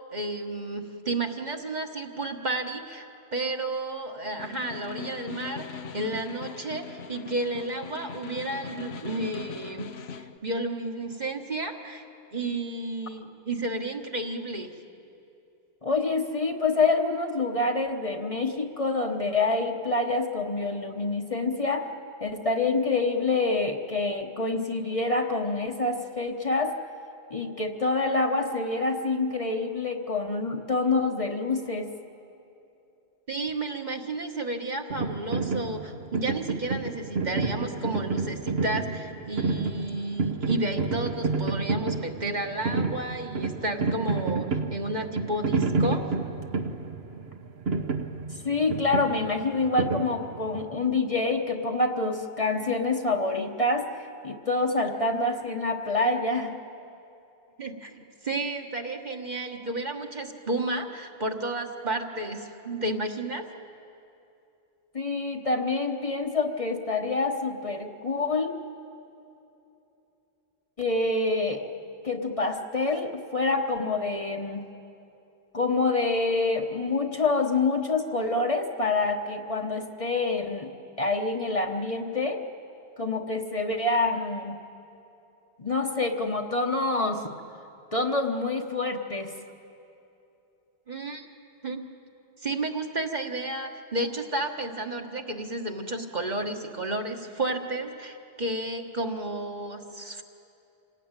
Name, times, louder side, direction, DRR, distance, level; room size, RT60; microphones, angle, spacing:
voice 1, 0.1-3.1 3.3-12.0 12.3-14.7 33.3-46.0 57.6-63.5 90.9-91.3 91.6-91.8 92.4-100.2, right 2 dB, 45° right, 2 dB, 1.6 m, -32 dB
Snare drum, 4.2-10.4, left 7 dB, 80° left, 1.1 m, -40 dB
voice 2, 15.8-21.9 22.2-26.7 27.3-31.9 48.4-53.9 54.2-56.5 64.9-68.5 70.8-71.6 72.0-74.6 75.5-80.7 81.0-82.4 83.0-84.6 85.6-87.3 87.9-89.3, left 3 dB, 35° left, 3 dB, 1.2 m, -26 dB
sound 1, 34.9-50.7, right 3 dB, 70° right, 1.4 m, -30 dB
27.0 x 18.5 x 9.0 m, 2.9 s
omnidirectional pair, 1.0 m